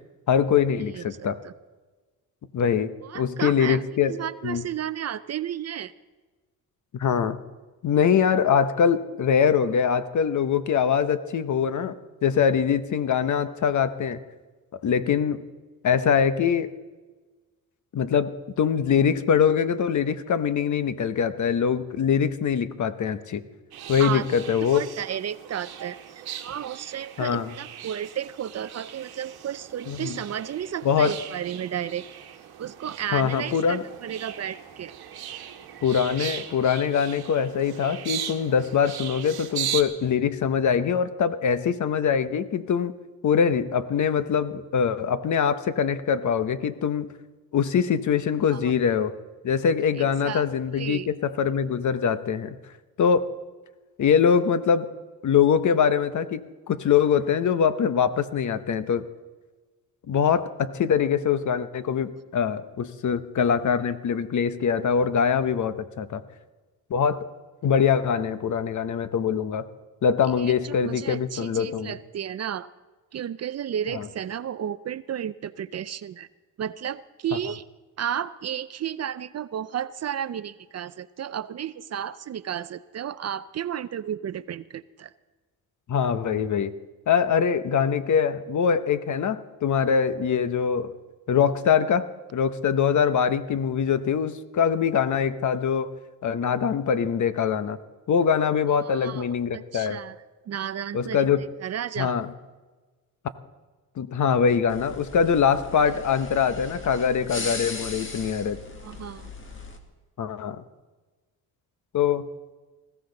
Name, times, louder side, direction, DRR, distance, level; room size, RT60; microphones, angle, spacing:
voice 1, 0.3-1.4 2.5-4.2 4.4-4.6 6.9-7.4 7.8-12.0 12.2-14.2 14.7-15.4 15.8-16.7 17.9-23.4 23.9-24.8 27.2-27.5 29.9-30.2 30.8-31.1 33.1-33.8 35.8-42.9 43.2-47.1 47.5-49.2 49.4-52.5 53.0-53.3 54.0-54.9 55.2-59.0 60.1-66.2 66.9-67.3 67.6-69.7 70.0-72.0 73.9-74.1 85.9-86.7 87.1-90.9 91.3-95.9 96.2-97.8 98.1-100.0 100.9-101.5 102.0-102.3 104.0-108.6 110.2-110.6 111.9-112.3, left 7 dB, 50° left, 12 dB, 0.9 m, -23 dB
voice 2, 0.9-1.5 3.0-3.8 4.1-5.9 24.0-24.3 24.7-32.1 32.6-34.9 48.5-48.7 50.0-50.4 50.8-51.1 70.4-72.7 73.1-76.3 76.6-77.6 78.0-85.1 98.8-99.3 99.5-100.2 100.5-101.2 101.6-102.1 105.9-106.0 108.8-109.3, right 9 dB, 45° right, 15 dB, 0.5 m, -33 dB
sound 1, 23.7-39.8, right 10 dB, 80° right, 1.3 m, -38 dB
sound 2, 104.7-109.8, left 3 dB, 35° left, 1.8 m, -38 dB
20.0 x 16.0 x 3.9 m, 1.3 s
cardioid pair, 115°, 37 cm